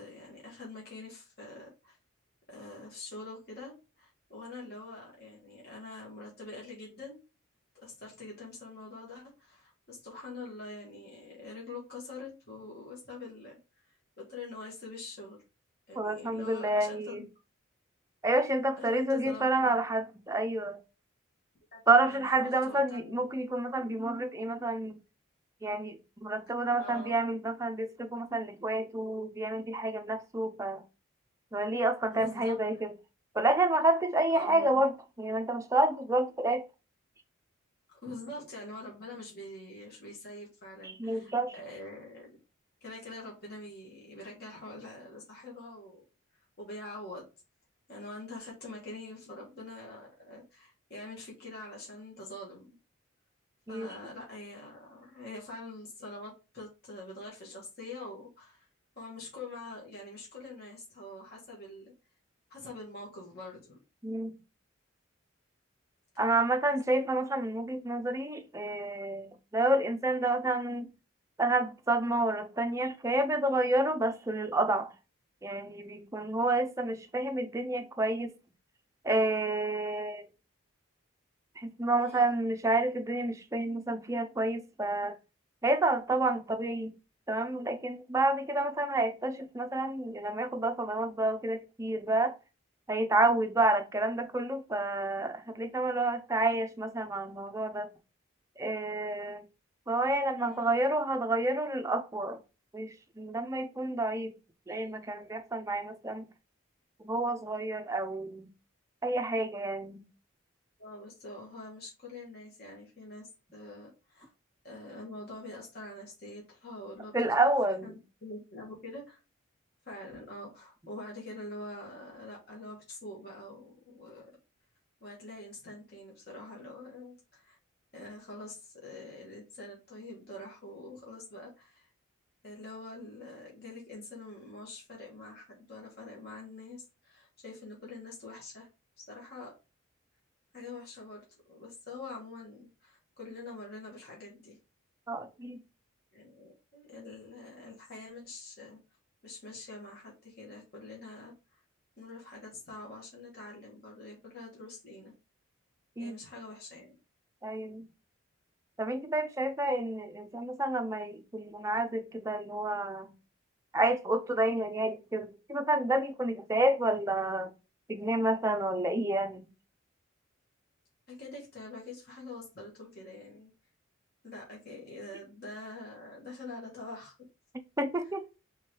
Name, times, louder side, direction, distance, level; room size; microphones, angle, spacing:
voice 1, 0.0-2.0 2.5-7.2 7.7-13.6 13.8-15.4 15.9-17.3 18.8-19.8 21.7-23.3 26.8-27.2 32.1-32.6 34.3-34.8 37.9-42.4 42.8-46.0 46.3-47.2 47.9-52.7 53.7-58.7 59.0-61.9 62.5-63.8 66.6-66.7 81.9-82.3 100.4-100.6 110.8-114.3 114.6-117.1 117.8-117.9 118.2-119.2 119.8-124.3 125.0-127.6 127.9-131.9 132.4-138.7 139.0-139.5 140.5-141.2 141.5-144.6 146.1-148.8 149.2-151.6 152.0-155.1 156.0-156.9 171.1-173.5 174.2-177.1, left 2 dB, 45° left, 1.4 m, -45 dB
voice 2, 16.0-17.2 18.2-20.8 21.9-25.0 25.6-30.8 31.5-32.9 33.3-34.9 35.2-36.6 40.8-41.5 53.7-54.0 64.0-64.4 66.2-70.9 71.4-74.9 75.4-78.3 79.0-80.3 81.6-85.2 85.6-86.9 87.3-92.4 92.9-97.9 98.6-99.4 99.9-102.4 102.7-104.3 104.7-106.3 107.0-108.5 109.0-110.0 117.1-117.9 145.1-145.6 156.0-156.2 157.4-157.8 158.8-163.1 163.7-167.5 167.9-169.5 177.8-178.2, right 2 dB, 15° right, 0.4 m, -29 dB
3.7 x 3.1 x 4.4 m
head